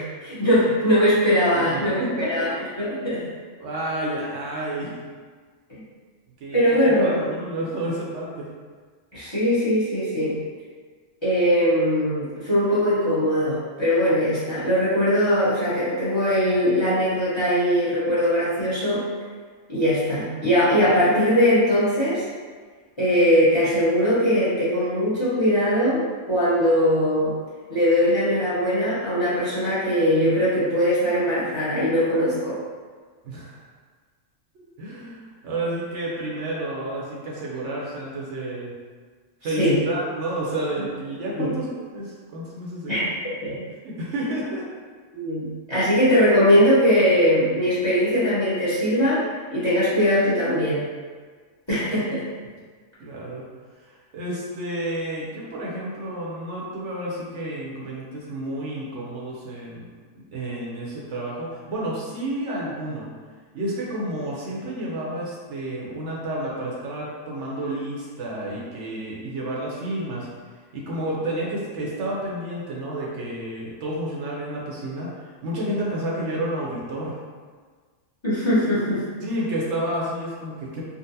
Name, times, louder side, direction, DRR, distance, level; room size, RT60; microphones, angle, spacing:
voice 1, 0.0-2.5 2.8-3.2 5.7-5.8 6.5-7.1 9.1-10.3 11.2-19.0 19.7-22.2 23.0-26.0 26.3-27.3 27.7-32.6 39.6-39.8 41.4-41.5 42.9-43.0 43.4-43.6 45.1-49.2 49.5-50.8 51.7-52.2 78.2-79.0, equal, 25° left, -11 dB, 0.8 m, -20 dB
voice 2, 1.5-2.6 3.6-5.0 6.4-8.5 33.2-33.6 34.5-38.7 39.4-43.1 43.6-44.6 53.0-53.4 53.8-59.9 60.2-63.1 63.5-70.3 70.7-77.2 79.2-80.8, right 1 dB, 65° right, -5 dB, 0.9 m, -30 dB
3.8 x 2.1 x 2.6 m, 1.5 s
omnidirectional pair, 1.4 m